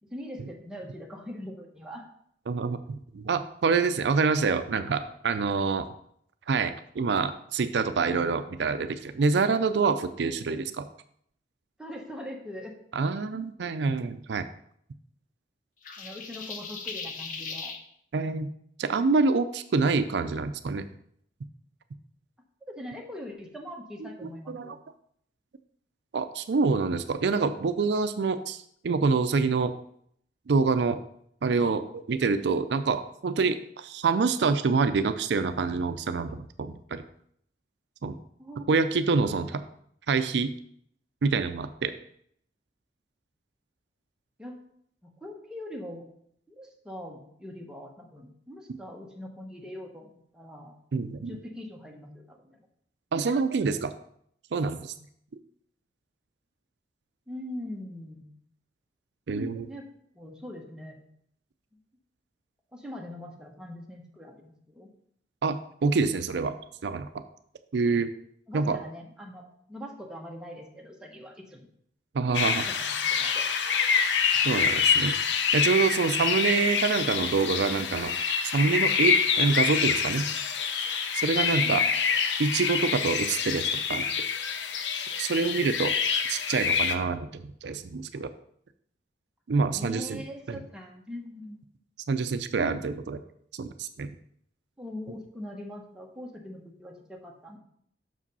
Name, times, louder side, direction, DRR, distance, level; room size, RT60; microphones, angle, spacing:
voice 1, 0.0-2.1 11.8-12.7 16.0-17.8 22.7-24.7 38.4-38.7 39.2-39.6 44.4-44.6 45.0-46.1 46.5-50.7 51.3-52.7 57.3-58.3 59.7-59.9 60.1-61.0 62.7-64.9 68.5-71.7 72.6-73.5 81.6-81.9 89.7-91.6 94.8-97.6, left 1 dB, 5° right, 0 dB, 1.0 m, -42 dB
voice 2, 2.5-5.9 6.5-10.9 12.9-14.4 18.1-18.5 18.8-20.8 24.0-24.8 26.1-29.7 30.5-31.0 31.4-37.0 38.0-38.1 38.7-39.4 40.1-40.5 41.2-41.9 50.9-51.4 53.1-53.9 54.5-54.9 59.3-59.7 65.4-66.5 66.8-67.1 67.7-68.1 68.5-68.8 72.1-72.7 74.4-75.2 75.5-78.1 78.4-80.3 81.1-81.8 82.4-84.2 85.2-85.9 86.3-87.3 87.6-88.3 89.5-90.2 90.5-90.6 92.1-93.2 93.5-94.1, right 4 dB, 75° right, 10 dB, 0.4 m, -26 dB
sound 1, 15.8-17.8, left 5 dB, 45° left, 0.9 m, -38 dB
sound 2, 72.3-87.0, left 6 dB, 90° left, 0.6 m, -26 dB
6.2 x 5.0 x 5.4 m, 0.68 s
head